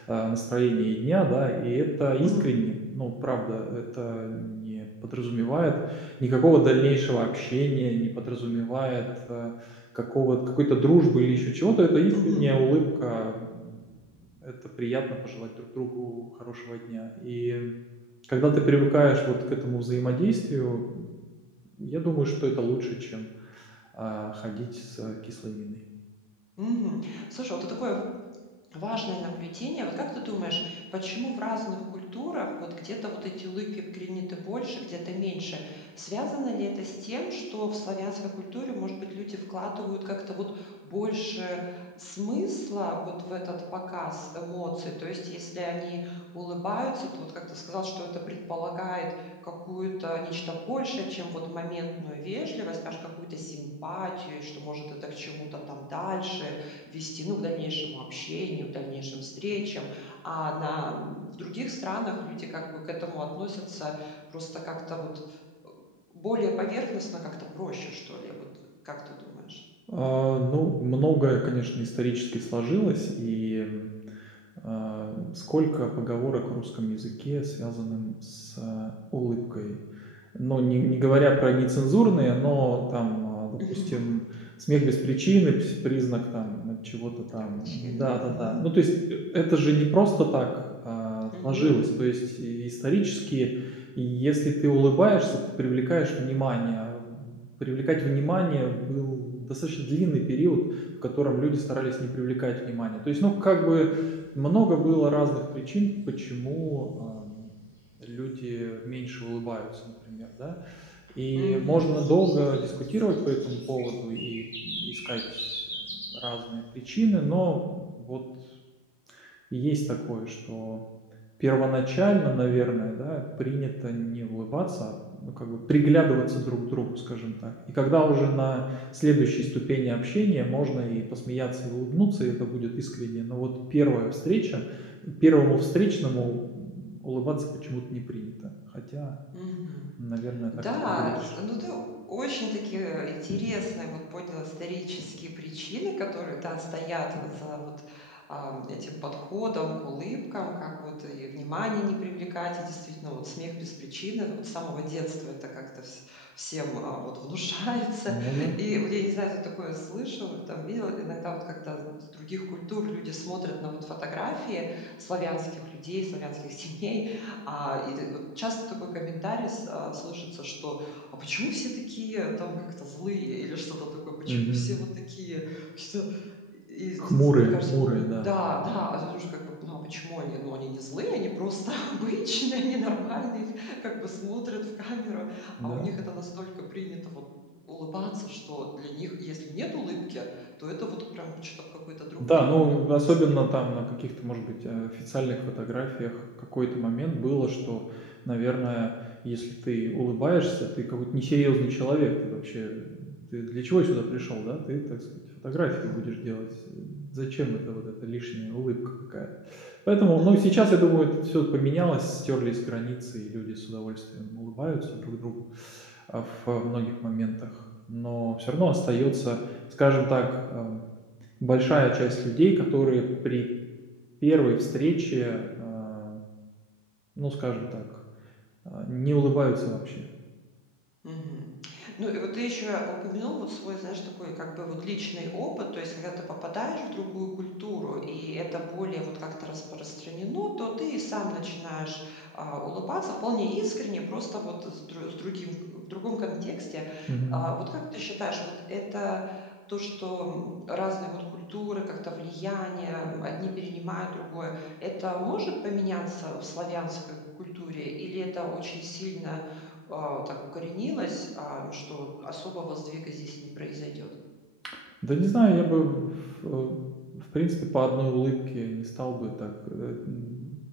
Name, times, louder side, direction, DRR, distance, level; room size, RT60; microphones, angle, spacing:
voice 1, 0.0-13.8 14.4-14.5 14.8-17.7 18.3-21.1 21.8-25.8 69.9-74.4 74.6-90.5 90.8-107.5 108.0-109.7 110.1-115.6 116.1-118.2 119.1-120.8 121.4-124.9 125.2-139.1 140.0-140.5 141.0-141.1 158.1-158.5 174.3-174.8 177.0-178.3 185.6-185.9 192.2-196.2 196.5-205.0 205.4-206.5 206.7-208.8 209.1-220.8 221.4-223.5 224.2-226.2 227.2-227.8 228.7-230.0 247.1-247.5 264.8-266.8 267.1-270.5, right 2 dB, 10° right, -1 dB, 0.3 m, -26 dB
voice 2, 12.1-12.6 26.6-28.0 28.7-65.4 66.1-68.5 68.8-69.6 83.6-84.0 87.4-88.6 91.3-91.8 111.3-111.9 139.3-139.9 140.2-141.8 142.1-174.0 174.3-176.4 176.7-177.1 177.5-178.0 178.2-187.1 187.7-192.5 205.7-206.0 210.2-210.4 231.0-264.1, left 1 dB, 15° left, -1 dB, 0.9 m, -34 dB
sound 1, 104.0-104.1 104.4-104.7 105.0-105.4 105.9-107.1 107.4-107.5 108.1-108.2 108.7-108.8 109.1-109.2 109.6-110.4 110.7-116.4 116.6-117.1, equal, 90° right, 0.9 m, -39 dB
3.4 x 3.2 x 4.6 m, 1.3 s
figure-of-eight pair, 90°, 0 cm